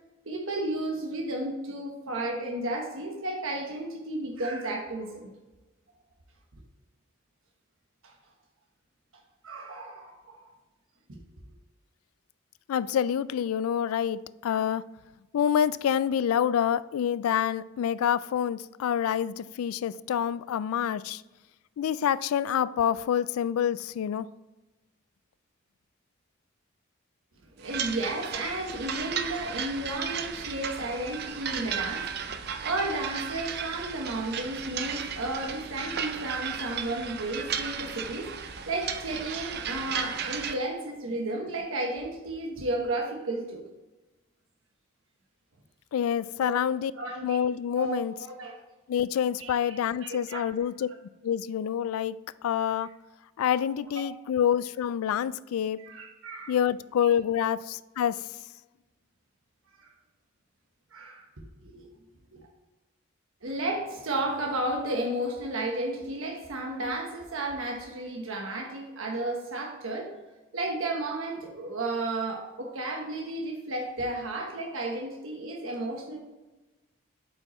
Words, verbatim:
People use rhythm to fight injustice, like identity becomes activism. Absolutely, you know, right. Uh, movements can be louder eh, than megaphones or raised fish, a storm, a march. These actions are powerful symbols, you know. Yes, and even the environment shapes identity in the dance. A dancer from the mountains moves uh, differently from someone raised in the cities. Like terrain uh, influences rhythm, like identity is geographical too. Yes, surrounding mo- movements, nature inspired dances are rooted in place, you know, like uh, identity grows from landscape, yet choreographs us. Let's talk about the emotional identity. Like some dances are naturally dramatic, others subtle. Like their moment uh, vocabulary reflect their heart. Like identity is emotional.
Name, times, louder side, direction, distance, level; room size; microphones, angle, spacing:
voice 1, 0.3-5.3 9.4-10.5 11.1-11.2 27.6-43.6 46.4-46.6 47.0-47.4 47.7-48.5 49.4-50.4 55.8-56.6 60.9-61.3 61.6-61.9 62.3-62.4 63.4-70.1 70.5-76.2, right 2 dB, 70° right, 1.1 m, -33 dB
voice 2, 12.7-14.8 15.3-21.2 21.8-24.3 45.9-46.9 47.2-48.1 48.9-50.9 51.2-52.2 52.4-52.9 53.4-55.8 56.5-58.3, left 9 dB, 90° left, 0.3 m, -27 dB
sound 1, 27.6-40.5, right 7 dB, 50° right, 0.5 m, -35 dB
8.0 x 5.5 x 3.1 m
head